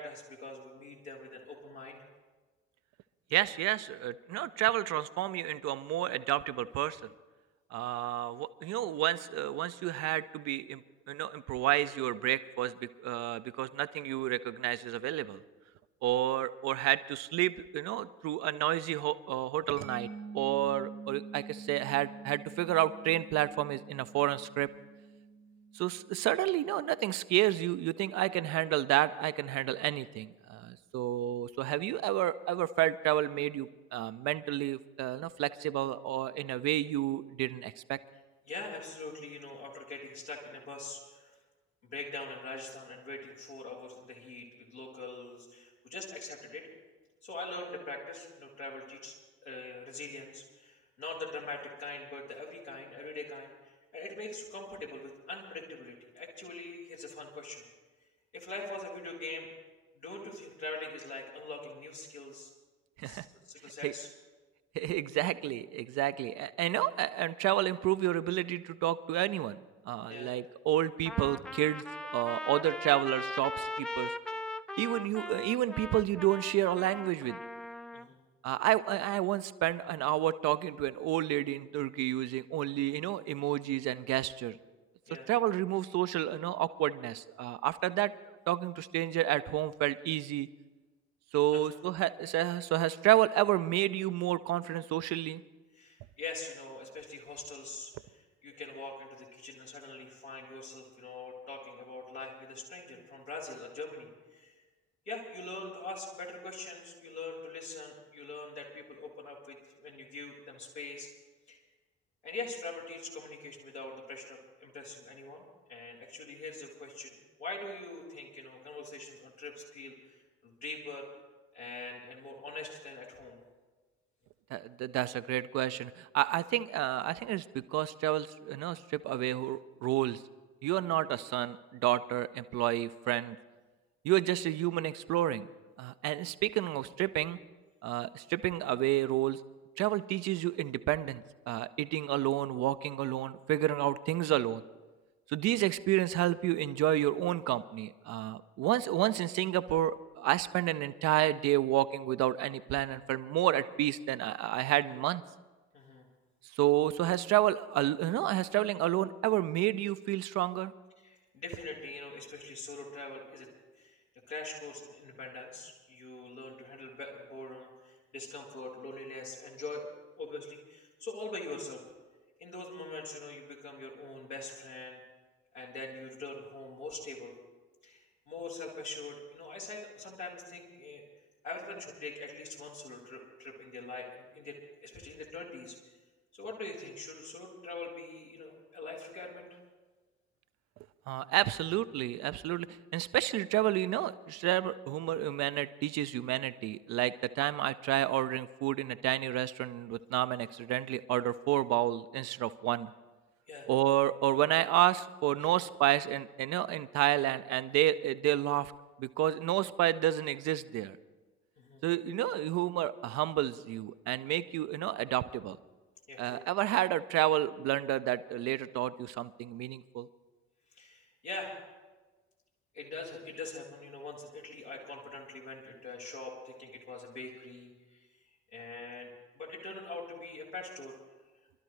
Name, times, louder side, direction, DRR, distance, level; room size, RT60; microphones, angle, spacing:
voice 1, 0.0-2.0 38.5-41.3 41.9-46.6 47.2-49.1 49.4-57.6 58.3-59.5 60.0-62.5 63.0-64.1 70.1-70.3 77.9-78.2 85.1-85.3 91.5-91.6 95.7-104.5 105.1-111.1 111.5-111.6 112.2-115.4 115.7-121.0 121.5-123.4 130.8-131.0 155.7-156.1 161.0-163.5 163.8-164.0 164.3-169.9 170.2-171.8 172.4-175.0 175.5-177.3 177.8-181.0 181.4-185.8 186.4-189.6 203.5-203.7 205.3-205.5 211.6-211.8 216.1-216.5 220.7-221.5 222.7-228.0 228.5-229.1 229.3-231.0, left 3 dB, 85° left, -5 dB, 2.5 m, -43 dB
voice 2, 3.3-7.0 7.7-10.8 11.1-15.4 16.0-20.1 20.3-24.7 25.7-38.0 63.0-63.2 63.8-63.9 64.7-69.6 69.8-71.8 72.1-74.1 74.8-77.4 78.4-84.6 85.3-88.1 88.5-90.5 91.3-95.4 124.5-130.2 130.6-133.4 134.0-135.5 135.8-137.4 137.8-139.4 139.8-144.6 145.3-155.2 156.5-160.7 191.1-192.7 192.9-202.9 203.7-208.7 209.0-211.0 211.8-215.6 216.2-220.1, right 14 dB, 55° right, 14 dB, 0.5 m, -30 dB
Mallet percussion, 19.8-27.2, right 4 dB, 65° left, 5.4 m, -48 dB
Trumpet, 71.1-78.1, left 1 dB, 5° left, 0.5 m, -40 dB
24.5 x 12.5 x 3.1 m, 1.3 s
figure-of-eight pair, 45°, 32 cm